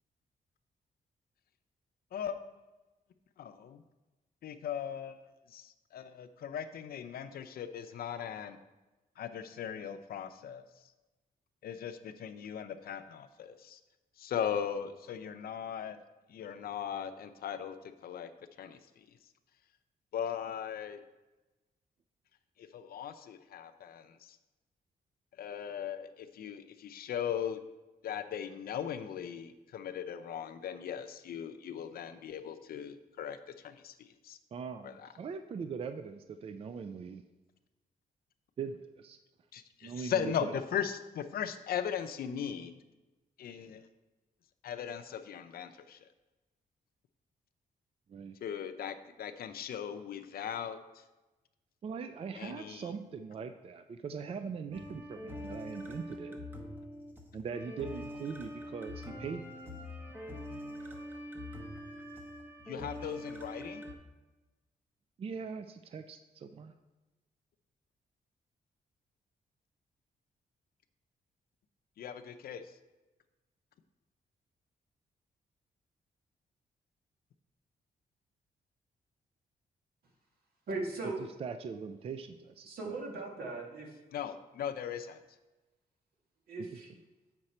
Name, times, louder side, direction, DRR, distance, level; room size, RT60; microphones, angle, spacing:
voice 1, 2.1-2.4 3.4-3.8 4.4-5.2 5.5-8.6 9.2-10.6 11.6-13.8 14.2-16.0 16.3-17.8 18.0-18.3 18.6-19.0 20.1-21.0 22.6-24.4 25.4-27.6 28.0-34.4 34.8-35.1 39.5-42.8 43.4-43.9 44.6-46.1 48.4-51.0 52.4-52.9 62.6-63.8 72.0-72.7 84.1-85.2, left 8 dB, 75° left, 9 dB, 0.5 m, -38 dB
voice 2, 34.5-37.2 38.6-39.2 39.8-40.6 48.1-48.4 51.8-56.4 57.3-59.4 65.2-66.7 81.0-81.1 81.4-83.0, right 5 dB, 40° right, 8 dB, 0.4 m, -41 dB
sound 1, 54.7-63.9, left 1 dB, 15° right, 0.9 m, -44 dB
voice 3, 80.7-81.2 82.6-83.9 86.5-86.9, right 3 dB, 80° right, -1 dB, 1.8 m, -38 dB
7.8 x 5.9 x 4.3 m, 1.1 s
wide cardioid pair, 150°, 16 cm